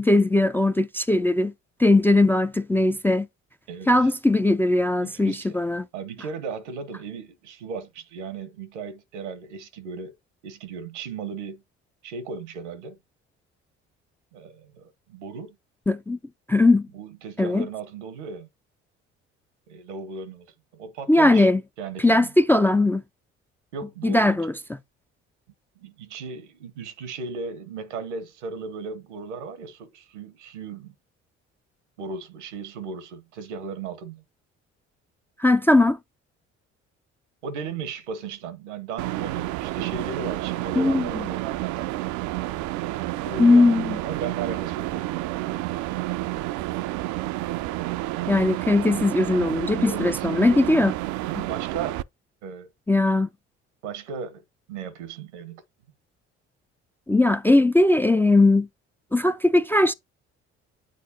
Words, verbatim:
tezgah oradaki şeyleri. Tencere mi artık neyse. Evet. Kabus gibi gelir ya su işi İşte. bana. Ha, bir kere de hatırladım, evi su basmıştı. Yani müteahhit herhalde eski, böyle eski diyorum, Çin malı bir şey koymuş herhalde. Ee, boru. Bu tezgahların Evet. altında oluyor ya. E, lavaboların altında. O patlamış Yani kendiliğinden. plastik olan mı? Yok, bu Gider borusu. içi üstü şeyle, metalle sarılı böyle borular var ya, su, suyu, suyun borusu, şey, su borusu tezgahların altında. Ha tamam. O delinmiş basınçtan. Yani dandik onun işte şeyleri var, çimleri var. Onlardan boru Hmm. yapmış. Ama ben hala söylüyorum. Yani kalitesiz ürün olunca bir süre sonra gidiyor. Başka e, Ya başka ne yapıyorsun evde? ya evde em, ufak tefek her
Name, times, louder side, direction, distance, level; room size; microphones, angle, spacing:
voice 1, 0.0-1.5 1.8-3.3 3.9-5.9 15.9-16.2 16.5-16.9 17.4-17.7 21.1-21.6 22.0-23.0 24.0-24.8 35.4-36.0 40.8-41.1 43.4-44.0 48.3-51.0 52.9-53.3 57.1-58.7 59.1-59.9, left 2 dB, 5° left, 0.3 m, -19 dB
voice 2, 3.7-4.1 5.0-5.6 5.9-10.1 10.4-11.6 12.0-13.0 14.3-15.6 16.9-18.5 19.7-20.5 20.7-21.5 21.8-22.3 23.7-24.4 25.8-30.9 32.0-34.2 37.4-41.9 43.2-45.2 49.8-50.3 51.3-52.0 52.4-52.7 53.8-54.4 54.7-55.6, right 5 dB, 80° right, 1.1 m, -36 dB
sound 1, 39.0-52.0, right 17 dB, 60° right, 0.5 m, -30 dB
9.1 x 4.0 x 2.7 m
hypercardioid pair, 50°, 35 cm